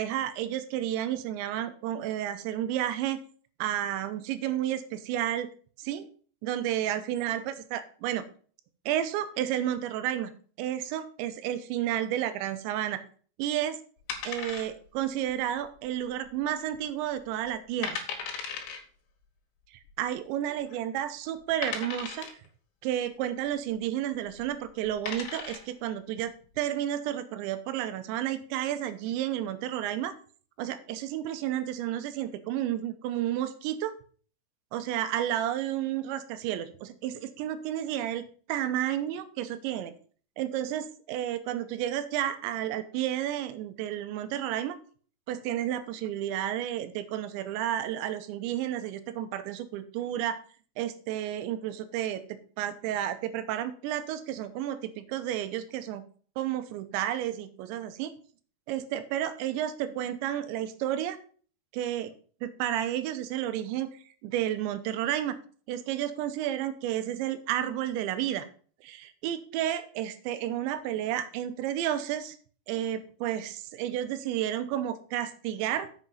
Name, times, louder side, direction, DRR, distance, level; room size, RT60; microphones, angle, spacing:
voice 1, 0.0-3.2 3.6-5.5 5.8-6.1 6.4-8.2 8.9-10.3 10.6-13.0 13.4-13.8 14.2-18.1 20.0-22.3 22.8-30.1 30.6-33.9 34.7-38.2 38.5-39.9 40.4-44.8 45.3-50.4 50.8-56.0 56.4-58.1 58.7-61.2 61.7-62.1 62.4-63.9 64.2-65.4 65.7-68.5 68.8-72.4 72.7-75.9, right 11 dB, 90° right, 12 dB, 3.1 m, -31 dB
sound 1, 14.1-15.1 15.3-15.4 16.0-16.4 16.8-16.9 17.5-17.6 17.8-18.8 19.9-20.0 20.7-20.8 21.6-22.5 24.3-24.5 24.9-25.7, left 6 dB, 85° left, 3.8 m, -36 dB
7.9 x 6.0 x 5.5 m, 0.43 s
omnidirectional pair, 5.0 m